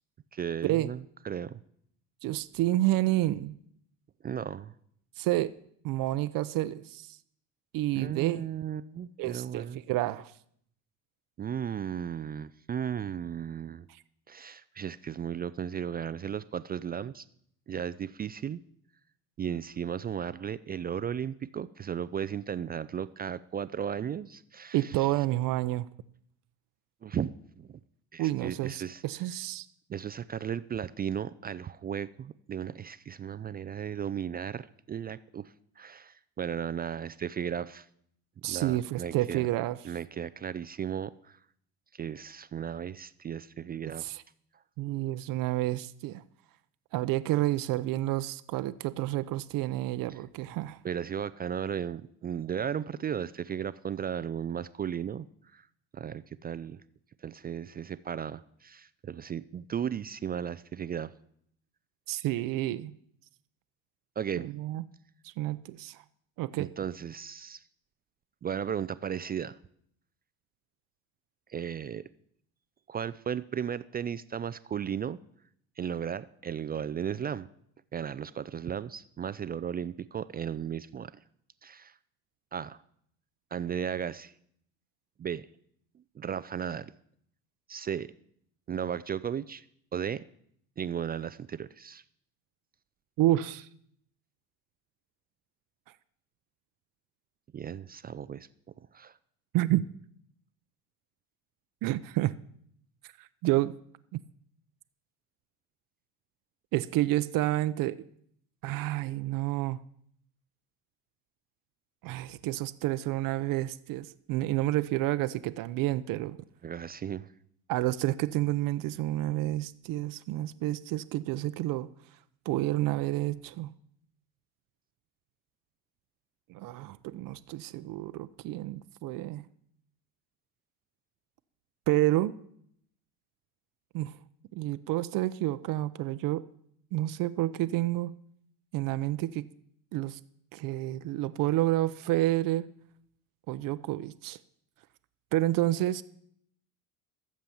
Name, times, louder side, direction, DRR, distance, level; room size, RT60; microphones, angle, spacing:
voice 1, 0.3-1.6 4.2-4.7 7.9-9.8 11.4-13.9 14.3-17.3 17.7-18.6 19.4-25.1 27.0-27.8 28.1-29.0 29.9-37.9 38.4-39.5 39.8-41.4 41.9-44.1 50.1-50.2 50.8-55.3 55.5-55.7 55.9-56.8 57.2-61.1 64.2-64.5 66.6-67.6 68.4-69.6 71.5-72.1 72.9-75.2 75.8-77.5 77.9-81.1 81.6-82.0 82.5-82.8 83.5-84.3 85.2-85.5 86.1-86.9 87.7-88.1 88.7-89.7 89.9-90.2 90.8-92.0 97.5-98.5 98.9-99.2 116.6-117.3, right 8 dB, 25° right, 15 dB, 0.4 m, -35 dB
voice 2, 2.2-3.5 5.2-5.5 5.8-7.2 7.7-8.5 9.2-10.3 13.9-14.0 24.7-25.9 28.2-29.7 38.4-39.8 44.0-44.2 44.8-46.2 46.9-50.8 62.1-63.0 64.4-64.8 65.2-66.0 66.4-66.7 93.2-93.7 99.5-99.9 101.8-102.3 103.2-103.7 106.7-108.0 108.6-109.8 112.0-116.4 117.7-121.9 122.5-123.7 126.5-129.4 131.9-132.4 133.9-134.2 134.5-136.4 136.9-138.1 138.7-139.5 139.9-140.2 140.5-142.7 143.5-144.4 145.3-146.0, right 16 dB, 60° right, 12 dB, 0.7 m, -29 dB
15.0 x 7.5 x 7.0 m, 0.68 s
supercardioid pair, 100°, 37 cm